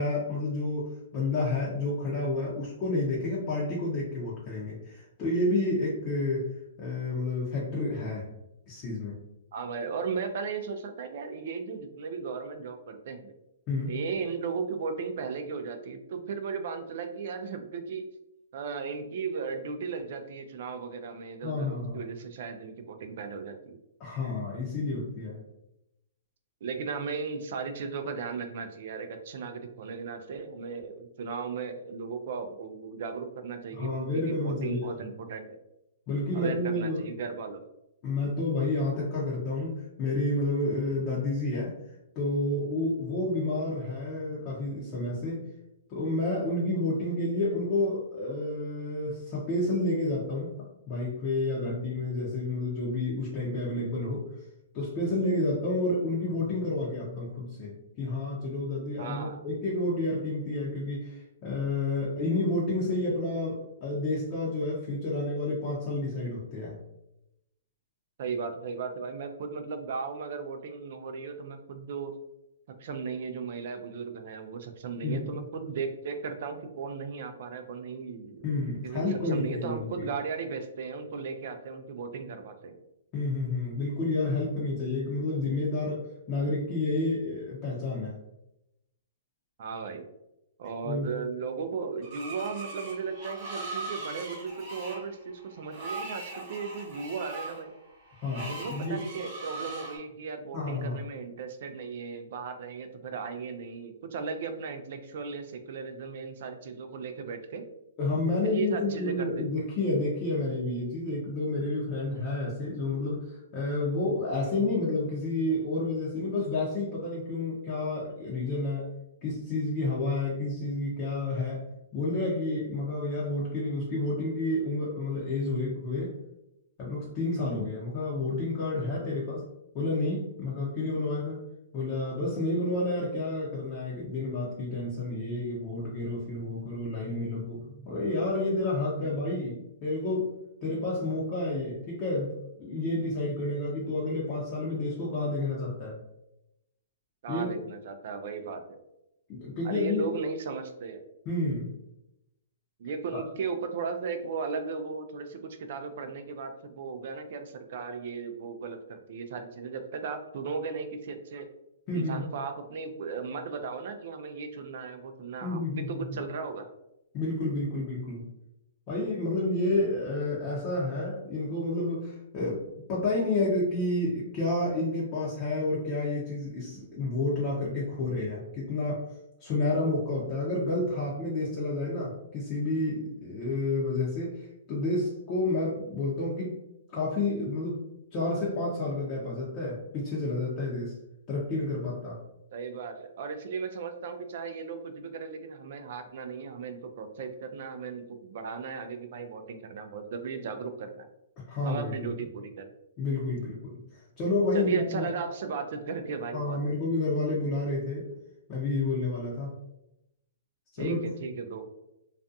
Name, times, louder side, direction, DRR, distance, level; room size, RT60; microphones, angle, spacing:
voice 1, 0.0-6.5 6.8-8.3 8.7-9.2 13.7-13.9 21.4-22.0 24.0-25.4 33.7-34.9 36.1-37.0 38.0-41.7 42.2-45.4 45.9-50.5 50.9-54.3 54.7-66.8 75.0-75.4 78.4-79.9 83.1-88.2 90.8-91.1 98.2-99.0 100.5-101.0 108.0-118.9 119.2-121.6 121.9-126.1 126.8-129.4 129.7-131.4 131.7-140.3 140.6-146.0 147.3-147.6 149.3-150.0 151.3-151.7 153.1-153.2 161.9-162.2 165.4-166.2 167.1-168.3 168.9-172.6 172.9-179.0 179.4-186.5 186.9-187.8 188.1-190.9 191.3-192.2 201.4-202.1 203.0-205.1 206.3-208.1 208.5-209.5 210.7-211.0, left 2 dB, 35° left, -6 dB, 0.7 m, -30 dB
voice 2, 9.5-13.3 13.9-18.0 18.5-23.8 26.6-35.6 36.3-37.6 59.0-59.4 68.2-72.1 72.8-78.4 78.8-82.7 89.6-90.1 90.6-97.7 98.5-107.6 108.4-109.5 139.0-139.1 147.2-148.8 149.6-151.0 152.8-161.5 161.9-166.7 192.5-201.1 201.6-202.7 204.5-206.6 210.8-211.7, right 5 dB, 60° right, 7 dB, 0.4 m, -36 dB
Screech, 92.0-100.0, right 2 dB, 40° right, 1.0 m, -40 dB
2.4 x 2.2 x 2.6 m, 0.86 s
hypercardioid pair, 135°, 0 cm